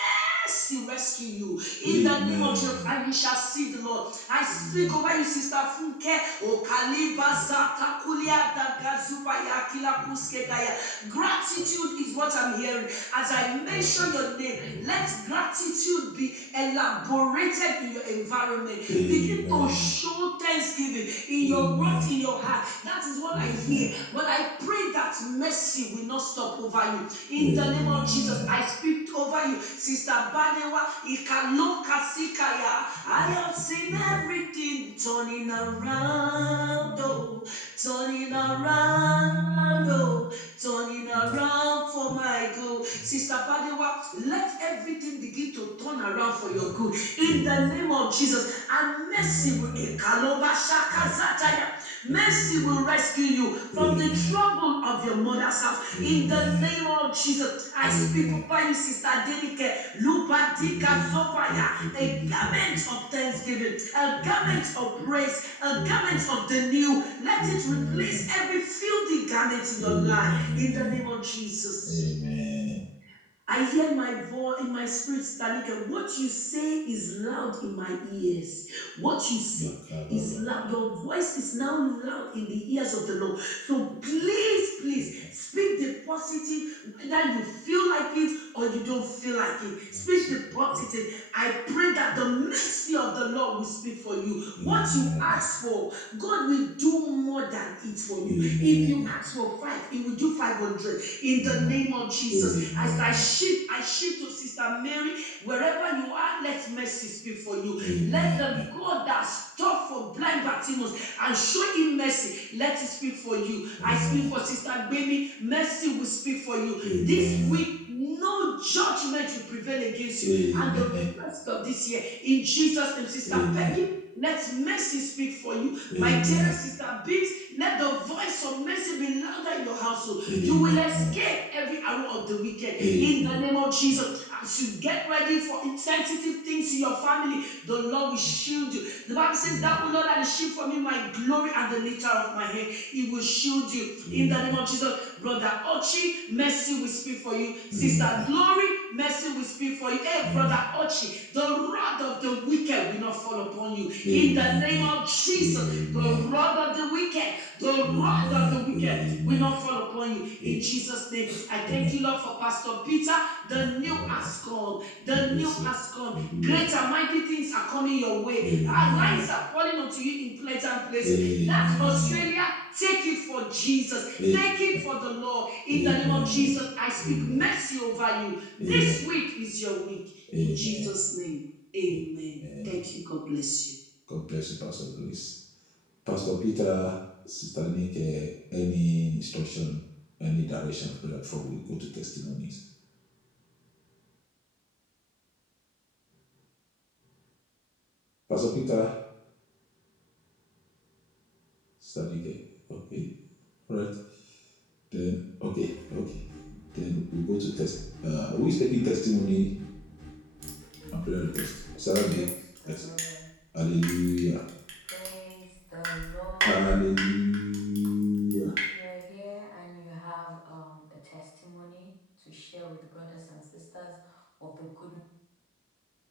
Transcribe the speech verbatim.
mercy rescue you. In Amen. The name of Jesus, and you shall see the Lord. I speak over you, Sister Funke. O Kaliba Zata Kulia Dagazupa Yakila Kuskegaya. Gratitude is what I'm hearing. As I mention your name, let gratitude be elaborated in your environment. Amen. Begin to show thanksgiving in your work, in your heart. That is what I hear. But I pray that mercy will not stop over you. In the name of Jesus, I speak over you, Sister Badewa. I have seen everything turning around, oh, turning around, oh, turning around for my good. Sister Badewa, let everything begin to turn around for your good. In the name of Jesus, and mercy will mercy will rescue you from the trouble of your mother's house. In the name of Jesus, I speak over you, Sister Denike. Lupadika Zopaya, a garment of thanksgiving, a garment of praise, a garment of the new. Let it replace every filthy garment in your life. In the name of Jesus. Amen. I hear my voice in my spirit, Stanika. What you say is loud in my ears. What you say is loud. Your voice is now loud in the ears of the Lord. So please, please speak the positive, whether you feel like it or you don't feel like it. Speak the positive. I pray that the mercy of the Lord will speak for you. What you ask for, God will do more than it for you. If you ask for five, He will do five hundred. In the name of Jesus, as I shift, I shift to Sister Mary. Wherever you are, let mercy speak for you. Let the God that stopped for blind Bartimaeus and show him mercy, let it speak for you. I speak for Sister Baby. Mercy will speak for you. This week, no judgment will prevail against you. And the rest of this year, in Jesus' name, Sister Peggy, let mercy speak for you. My dear Sister Biggs, let the voice of mercy be louder in your household. You will escape every arrow of the wicked. In the name of Jesus, as you get ready for insensitive things in your family, the Lord will shield you. The Bible says that will Lord and shield for me my glory and the lifter of my head. He will shield you. In the name of Jesus, Brother Ochi, mercy will speak for you. Sister Glory, mercy will speak for you. Hey, Brother Ochi, the rod of the wicked will not fall upon you. In the name of Jesus, the rod of the wicked, the rod of the wicked will not fall upon you. In Jesus' name, I thank you, Lord, for Pastor Peter. The new has come. The new has come. Great and mighty things are coming your way. Our lines are falling onto you in pleasant places. That's Australia. Take it for Jesus. Take it for the Lord. In the name of Jesus, I speak mercy over you. This week is your week. In Jesus' name, amen. Thank you. God bless you. God bless you, Pastor Grace. Pastor Peter, Sister Nick, any instruction, any direction for that before we go to testimonies? Pastor Peter, Sister Nick, okay, all right. Then, okay, okay. Then we go to test. Uh, who is taking testimony and prayer request? Sarah Nick, yes. Hallelujah. Praise the Lord. Hallelujah. You're here and you have um, a testimony to share with brothers and sisters of the good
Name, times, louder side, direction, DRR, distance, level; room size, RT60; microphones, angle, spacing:
voice 1, 0.0-71.9 73.5-123.8 124.1-158.9 159.2-180.0 180.3-181.4 181.7-183.7, right 1 dB, 40° right, -10 dB, 1.4 m, -28 dB
voice 2, 1.8-2.9 4.5-5.0 10.5-10.6 13.7-14.1 14.6-15.1 18.9-19.9 21.4-22.1 23.3-23.9 27.4-28.5 33.2-33.3 33.9-34.2 35.6-37.1 38.4-40.2 41.1-41.4 42.9-43.1 46.5-46.7 47.2-47.7 49.2-50.0 50.9-51.1 52.1-52.8 53.7-54.3 55.9-56.7 57.8-58.4 60.6-61.2 61.5-62.6 64.4-64.6 65.8-66.2 67.4-68.3 69.8-71.0 71.9-72.8 79.6-80.2 85.0-85.1 89.9-90.3 94.6-95.4 98.2-99.1 101.4-101.8 102.3-103.2 107.8-108.6 113.8-114.3 116.8-117.6 120.2-121.0 123.3-123.8 125.9-126.5 130.3-131.1 132.8-133.1 138.3-138.4 139.4-139.8 144.1-144.4 147.7-148.2 150.2-150.6 154.0-154.9 155.3-156.2 157.8-159.5 160.4-160.6 161.3-161.4 161.7-161.9 163.5-164.1 165.3-165.7 166.1-166.7 168.4-169.2 171.0-172.2 174.2-174.3 175.7-176.5 177.0-177.4 178.6-178.9 180.3-180.9 181.9-182.0 182.4-182.8 184.1-185.3 186.1-186.9 187.2-189.8 190.2-192.6 198.3-198.9 201.8-202.3 202.7-203.1 203.7-203.9 204.3-204.4 204.9-206.2 206.7-207.7 208.0-209.5 210.9-211.5 211.8-212.2 212.8-212.9 213.5-214.4 216.4-218.5, left 1 dB, 35° left, -5 dB, 0.4 m, -28 dB
sound 1, 205.7-212.2, equal, 15° right, 1.4 m, -46 dB
Crushing, 210.4-213.4 213.8-218.6 219.0-219.1, right 2 dB, 90° right, 0.7 m, -33 dB
voice 3, 212.6-213.3 214.8-216.9 218.4-225.0, right 1 dB, 85° left, -6 dB, 1.2 m, -44 dB
4.3 x 2.2 x 2.5 m, 0.77 s
head